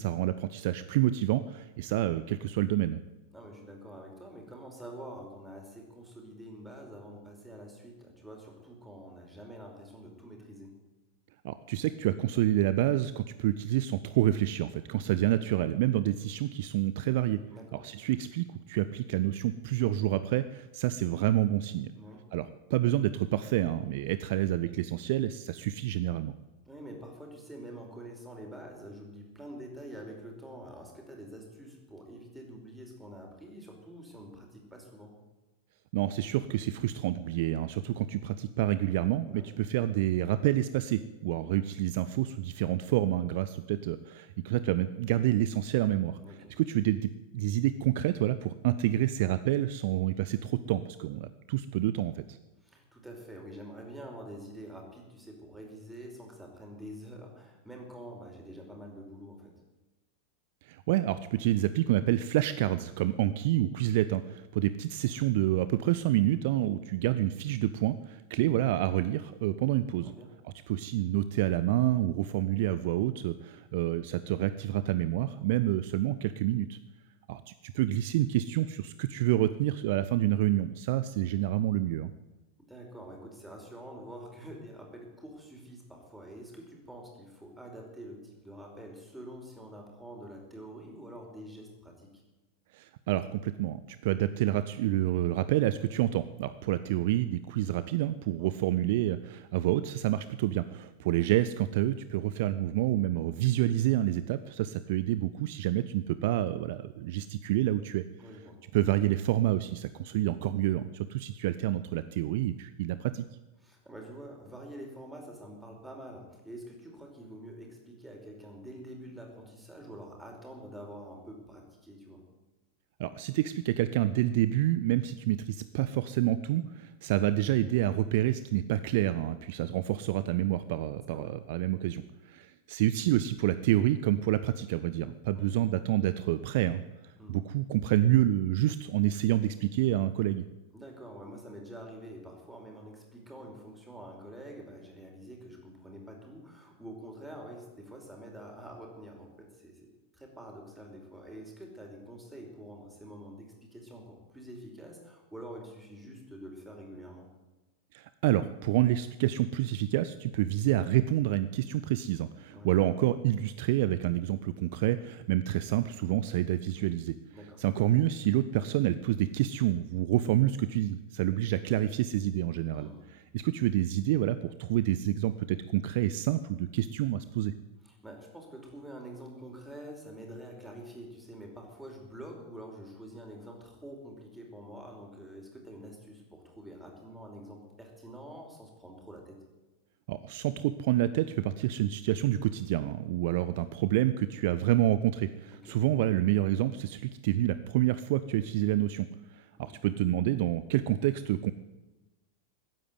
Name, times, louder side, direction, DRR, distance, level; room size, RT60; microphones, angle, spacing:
voice 1, 0.0-3.0 11.4-17.4 17.7-21.9 22.3-26.3 35.9-46.2 46.6-52.2 60.6-70.1 70.7-76.8 77.3-82.1 92.7-108.0 108.7-113.2 123.0-140.4 157.9-167.2 167.6-172.9 173.3-177.5 190.1-199.1 199.3-201.5, right 14 dB, 50° right, 14 dB, 0.6 m, -28 dB
voice 2, 3.3-10.7 17.5-17.8 21.9-22.2 26.6-35.1 39.3-39.5 46.2-46.5 52.6-59.5 70.0-70.3 75.3-75.5 82.7-92.2 98.4-98.6 108.2-108.6 113.6-122.2 131.1-131.3 135.3-135.5 137.2-137.4 140.7-149.9 150.1-157.3 162.5-162.7 167.3-167.6 172.7-173.0 177.8-189.4 195.5-195.8 199.6-199.7, right 1 dB, 5° right, 0 dB, 5.0 m, -46 dB
15.5 x 10.0 x 9.4 m, 1.1 s
figure-of-eight pair, 90°, 0 cm